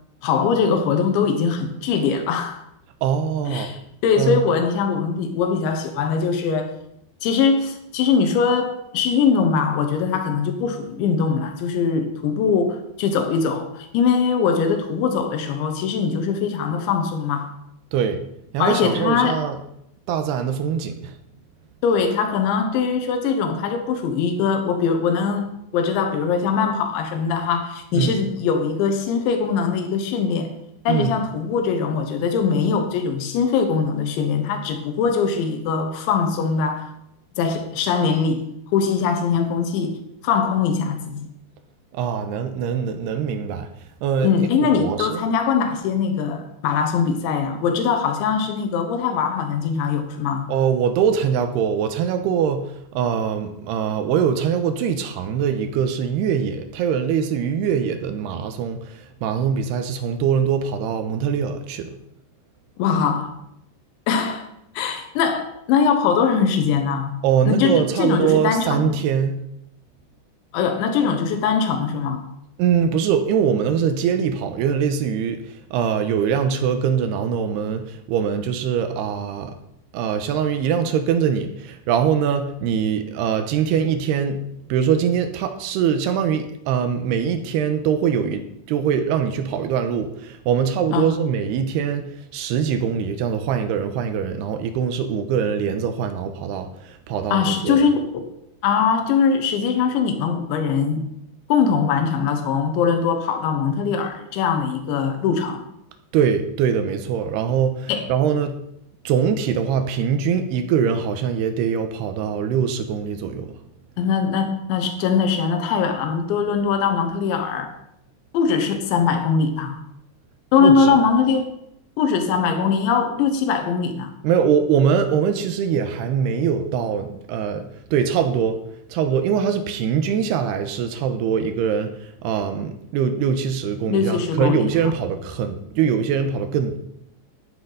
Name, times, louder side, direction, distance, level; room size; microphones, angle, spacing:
voice 1, 0.2-2.6 3.5-6.7 7.2-17.5 18.6-19.4 21.8-30.6 30.9-36.9 37.4-40.0 40.2-41.3 44.2-50.5 62.8-63.4 64.1-64.5 64.8-67.2 67.5-68.9 70.5-72.3 90.9-91.2 97.3-98.2 98.6-101.1 101.5-105.6 107.9-108.1 114.0-117.7 118.3-119.8 120.5-121.5 122.0-124.1 133.9-134.7, left 6 dB, 85° left, 3.6 m, -21 dB
voice 2, 3.0-3.7 4.2-4.4 17.9-18.2 18.5-19.6 20.1-21.1 27.9-28.2 30.9-31.2 41.9-43.7 44.0-45.2 50.5-61.9 67.2-69.4 72.6-75.4 75.7-79.5 79.9-84.4 84.7-92.1 92.3-97.8 106.1-108.5 109.0-113.5 120.6-121.0 124.2-128.6 128.9-131.9 132.2-136.8, right 7 dB, 75° right, 2.8 m, -22 dB
12.0 x 10.5 x 4.0 m
omnidirectional pair, 5.1 m